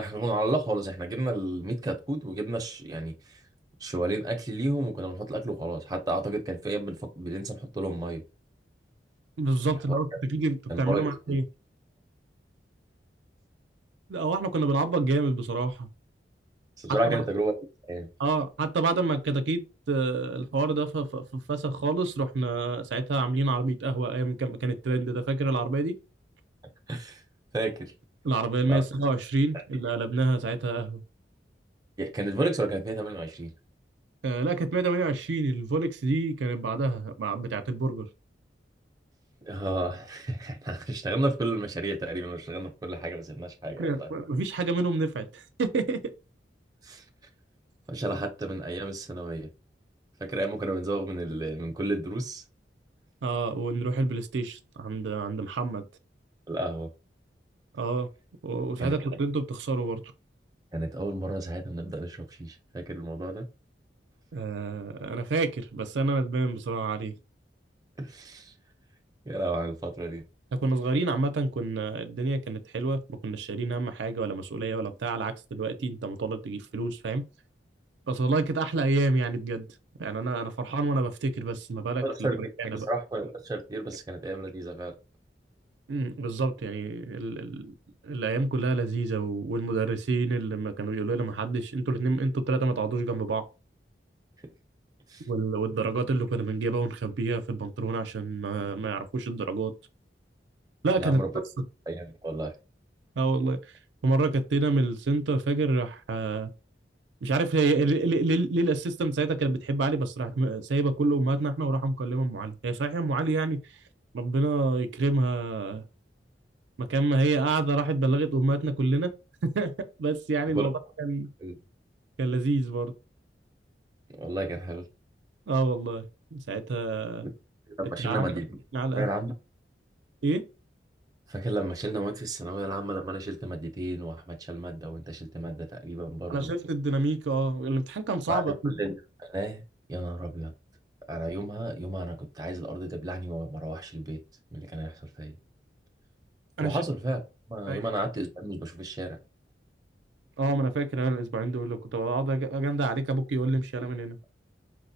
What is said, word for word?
احنا كنا على الله خالص، احنا جبنا ال مية كتكوت وجبنا ش... يعني شوالين اكل ليهم، وكنا بنحط الاكل وخلاص. حتى اعتقد كان في ايام بنفك... بننسى نحط لهم ميه. بالظبط. الحوار كنت تيجي انت كان بتعملوا معاك بايظ. ايه؟ لا هو احنا كنا بنعبط جامد بصراحه. بس بصراحه حتى كانت تجربه يعني. اه حتى بعد ما الكتاكيت آه، الحوار ده ف- ف- ف- فسخ خالص، رحنا ساعتها عاملين عربية قهوة أيام كان كان الترند ده. فاكر العربية دي؟ فاكر. العربية ال لا، مية وسبعة وعشرين اللي قلبناها ساعتها قهوة. كانت فولكس ولا كانت مية وتمنية وعشرين؟ آه لا كانت مية وتمنية وعشرين. الفولكس دي كانت بعدها مع بتاعة البرجر. اه. احنا اشتغلنا في كل المشاريع تقريبا، اشتغلنا في كل حاجه، ما سيبناش حاجه والله. مفيش حاجة منهم نفعت. فشل حتى من ايام الثانويه. فاكر ايام ما كنا بنزوغ من ال... من كل الدروس. اه ونروح البلاي ستيشن عند عند محمد. القهوه. اه و- وساعتها كان كنت انتوا بتخسروا برضه. كانت اول مره ساعتها نبدا نشرب شيشه، فاكر الموضوع ده. آه انا فاكر، بس انا ندمان بصراحة عليه. يا لهوي على الفتره دي. احنا كنا صغيرين عامة، كنا الدنيا كانت حلوة، ما كناش شايلين هم حاجة ولا مسؤولية ولا بتاع، على عكس دلوقتي انت مطالب تجيب فلوس، فاهم؟ بس والله كانت أحلى أيام يعني بجد. يعني أنا أنا فرحان وأنا بفتكر، بس ما بالك اتأثر لما بالإنتاج أنا بقى. الصراحه، كنا بنتأثر كتير، بس كانت ايام لذيذه فعلا. أمم، بالظبط يعني ال... ال... الأيام كلها لذيذة، و- والمدرسين اللي لما كانوا يقولوا لنا ما حدش، انتوا الاتنين انتوا التلاتة ما تقعدوش جنب بعض. وال... والدرجات اللي كنا بنجيبها ونخبيها في البنطلون عشان ما, ما يعرفوش الدرجات. لا يا عم كانت ربنا قصة. ايام والله. اه والله. مرة كانت لنا من السنتر، فاكر راح مش عارف هي ليه ليه- ليه- ليه الاسيستنت ساعتها كانت بتحب علي، بس راحت م- سايبه كل امهاتنا احنا وراح مكلمه ام علي. هي صحيح ام علي يعني ربنا يكرمها، مكان ما هي قاعده راحت بلغت امهاتنا كلنا. بس يعني كل الموضوع كان كان لذيذ برضه. والله كان حلو. اه والله ساعتها لما شلنا اترعبنا مادة الثانوية علقه. العامة. ايه؟ فاكر لما شلنا مواد في الثانوية العامة، لما أنا شلت مادتين وأحمد شال مادة وأنت شلت مادة تقريبا انا برضو. شلت الديناميك. اه الامتحان كان بعد صعب كل أوي. اللي عملناه يا نهار أبيض. أنا يومها يومها أنا كنت عايز الأرض تبلعني وما أروحش البيت من اللي كان هيحصل فيا. انا شلت. وحصل فعلا. يوم أنا قعدت أسبوع مش بشوف الشارع. اه ما انا فاكر انا الاسبوعين دول كنت بقعد أج- اجندع عليك، ابوك يقول لي امشي انا من هنا.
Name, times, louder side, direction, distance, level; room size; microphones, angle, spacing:
voice 1, 0.0-3.2 3.8-8.2 9.9-10.0 10.7-11.4 16.8-17.5 17.9-18.1 26.9-27.2 27.5-27.9 28.7-28.8 32.0-33.5 39.4-44.1 46.8-47.0 47.9-49.5 50.2-52.4 56.5-56.9 58.8-59.0 60.7-63.5 68.0-68.5 69.3-70.2 82.0-85.0 95.1-95.2 101.0-101.3 101.9-102.5 120.5-120.7 121.4-121.5 124.2-124.9 127.2-127.3 127.8-128.5 128.9-129.3 131.3-136.5 138.3-139.6 139.9-140.5 141.1-144.2 144.5-145.3 146.6-147.2 147.5-149.2, right 2 dB, 20° right, 0.5 m, -32 dB
voice 2, 9.4-11.4 14.1-15.9 17.0-17.2 18.2-25.9 28.2-31.0 34.2-38.1 43.8-46.1 53.2-55.9 57.7-58.1 58.4-60.0 64.3-67.1 70.6-77.3 78.1-79.7 80.0-82.0 82.4-82.9 85.9-87.7 88.0-93.4 95.3-99.7 100.8-101.2 103.2-103.6 104.0-106.5 107.2-113.6 114.1-115.8 116.8-119.1 119.4-119.7 120.0-120.7 121.0-121.3 122.2-122.9 125.5-126.0 126.3-127.3 128.0-128.4 128.7-129.1 130.2-130.4 136.3-138.5 146.6-146.8 147.7-147.8 150.4-154.2, right 3 dB, 85° right, 0.4 m, -28 dB
4.5 x 2.0 x 2.6 m
head